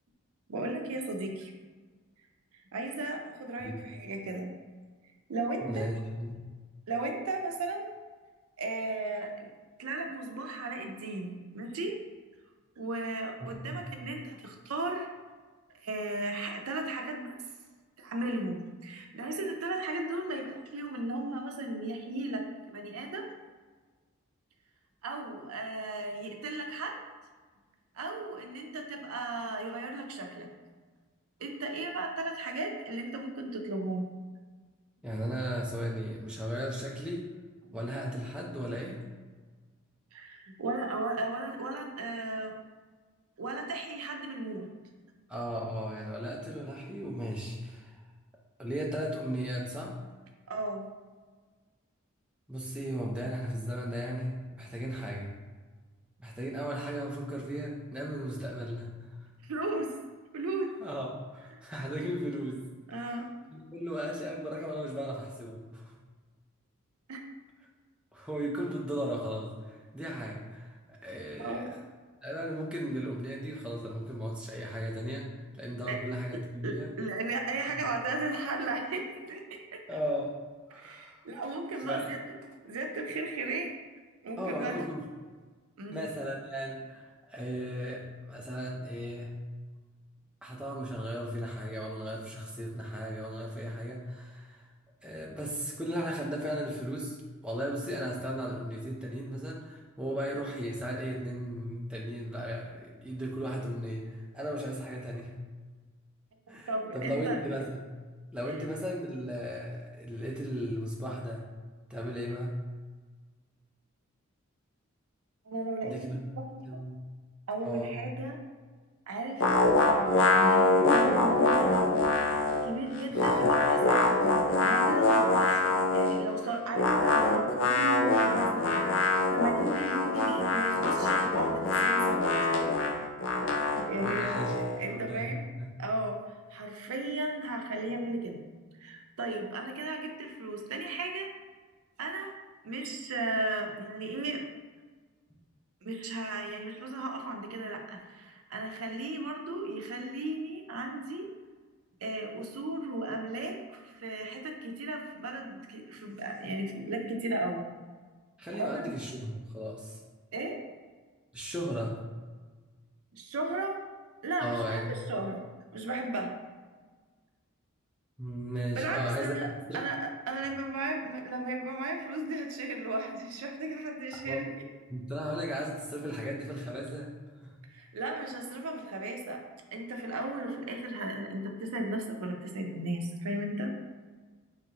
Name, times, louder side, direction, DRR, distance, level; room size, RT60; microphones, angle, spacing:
voice 1, 0.5-1.5 2.7-4.5 5.3-5.9 6.9-7.9 8.6-9.5 9.8-11.9 12.8-15.1 15.8-17.4 18.0-22.4 22.7-23.3 25.0-27.0 27.9-30.5 31.4-34.1 37.7-37.8 40.1-42.5 43.4-44.7 50.5-50.9 59.4-60.0 60.3-60.7 62.9-63.3 67.1-67.2 71.4-71.7 75.9-76.0 76.6-79.8 80.7-82.2 82.6-83.8 84.2-84.8 85.8-86.0 106.5-107.4 108.5-108.6 115.5-115.9 116.4-116.8 117.5-118.4 119.1-119.5 119.9-121.9 122.6-128.8 129.3-132.5 133.8-134.3 134.5-135.4 135.8-138.4 138.8-141.3 142.0-142.3 142.6-144.5 145.8-151.3 152.0-157.6 158.5-158.9 160.3-160.6 163.1-163.8 164.2-165.4 165.7-166.3 168.7-169.5 169.7-174.5 177.7-179.4 179.7-183.7, right 2 dB, 85° right, 3 dB, 0.5 m, -35 dB
voice 2, 5.6-6.4 13.4-13.9 35.0-37.3 37.7-39.0 45.3-48.0 48.6-50.0 52.5-55.3 56.2-58.9 60.8-62.6 62.9-63.2 63.5-65.9 68.1-71.7 72.2-75.3 75.6-76.9 77.8-77.9 79.9-80.3 80.7-81.2 81.9-82.1 84.4-85.0 85.9-89.3 90.4-94.6 95.0-97.2 97.4-105.3 106.5-107.9 108.3-111.4 111.9-112.5 115.8-116.2 116.6-117.0 117.6-117.9 123.1-123.5 134.0-135.3 135.6-135.7 158.4-160.0 161.3-162.0 164.4-164.9 168.2-169.8 174.1-174.4 174.9-177.1 177.4-177.5, equal, 5° right, -3 dB, 0.4 m, -36 dB
sound 1, 119.4-122.7 122.9-126.3 126.7-134.8, left 2 dB, 60° left, 0.5 m, -25 dB
3.8 x 3.2 x 2.8 m, 1.4 s
head